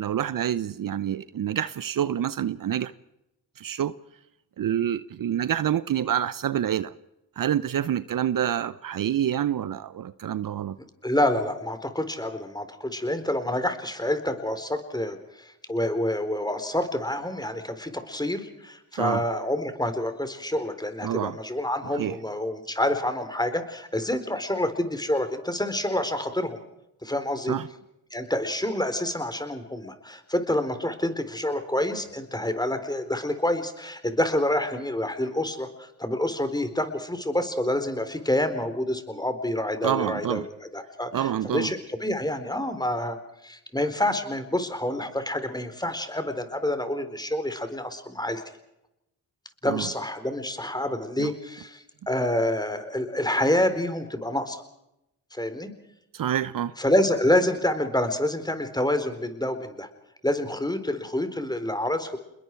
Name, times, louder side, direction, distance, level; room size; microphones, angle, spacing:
voice 1, 0.0-2.9 3.6-3.9 4.6-6.9 7.4-10.8 19.0-19.2 21.0-21.4 21.8-22.2 27.5-27.7 39.8-40.5 41.1-41.7 49.7-49.9 51.2-51.3 56.1-56.7, right 10 dB, 55° right, 0.8 m, -27 dB
voice 2, 11.0-26.6 27.0-27.5 28.1-43.2 43.4-48.4 49.6-54.6 55.3-55.7 56.8-59.9 60.2-62.2, left 1 dB, 10° left, 4.1 m, -27 dB
28.0 x 21.5 x 4.7 m
supercardioid pair, 45°, 38 cm